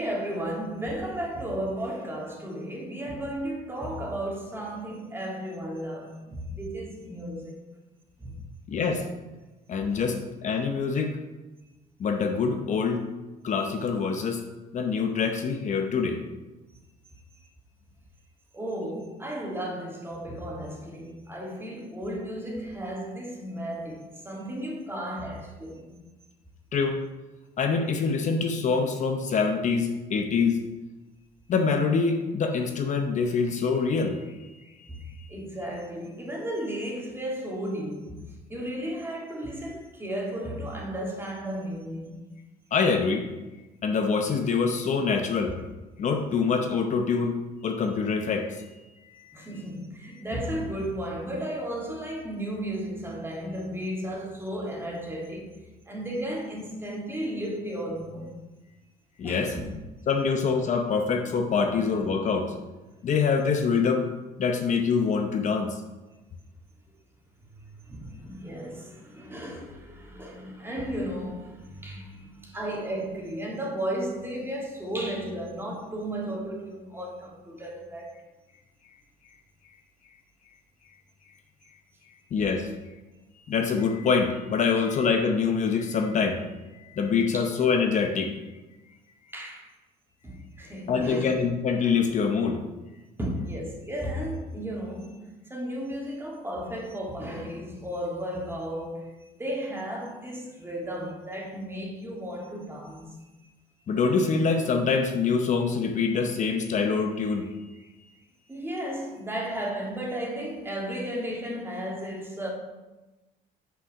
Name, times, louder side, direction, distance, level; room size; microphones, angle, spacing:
voice 1, 0.0-7.6 8.2-8.3 18.5-26.0 34.9-35.0 35.3-38.2 38.5-42.2 49.3-58.4 59.2-59.7 61.7-61.8 67.9-78.1 89.3-89.7 90.2-91.4 93.2-95.2 95.5-103.1 108.5-112.5, right 1 dB, 15° right, 1.8 m, -34 dB
voice 2, 8.7-9.1 9.7-11.2 12.0-13.0 13.4-14.4 14.7-16.2 26.7-27.0 27.6-30.6 31.5-34.2 42.7-43.3 43.8-45.6 46.0-47.4 47.6-48.6 59.2-59.5 60.1-62.6 63.0-64.1 64.4-65.8 82.3-82.7 83.5-86.4 86.9-88.3 90.9-92.6 103.9-107.5, left 5 dB, 45° left, 0.8 m, -25 dB
6.2 x 5.6 x 5.2 m
cardioid pair, 110°, 17 cm